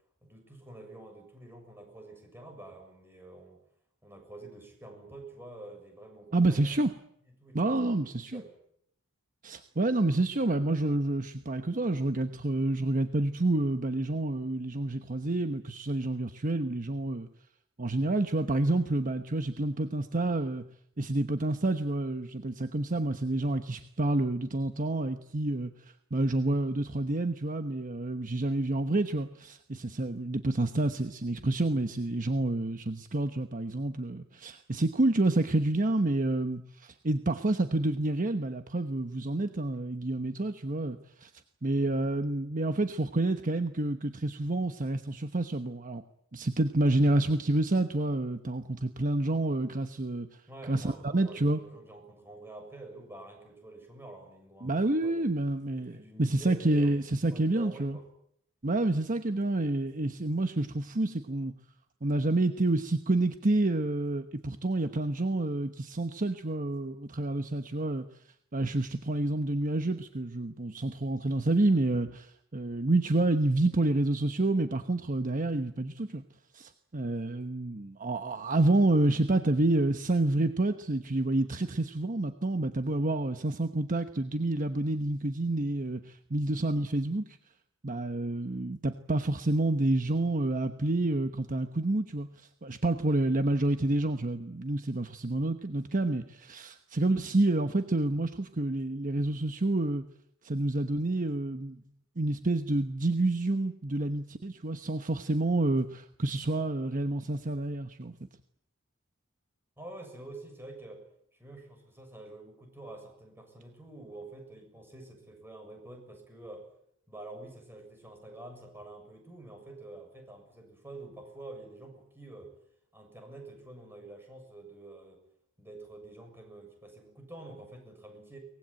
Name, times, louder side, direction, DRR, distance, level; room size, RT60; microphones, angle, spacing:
voice 1, 0.2-3.6 4.0-6.8 7.4-7.8 8.3-8.5 50.5-55.3 55.8-57.0 57.3-58.0 109.8-111.1 111.4-116.7 117.1-122.5 122.9-125.2 125.6-128.4, right 2 dB, 10° right, 3 dB, 7.3 m, -47 dB
voice 2, 6.3-6.9 7.5-8.4 9.4-17.3 17.8-20.6 21.0-25.7 26.1-41.3 41.6-46.0 46.3-50.3 50.6-51.6 54.6-58.0 58.6-61.5 62.0-68.1 68.5-76.2 76.5-87.2 87.8-100.0 100.4-101.8 102.2-108.1, right 2 dB, 40° right, 8 dB, 1.1 m, -28 dB
23.5 x 20.5 x 8.9 m, 0.72 s
head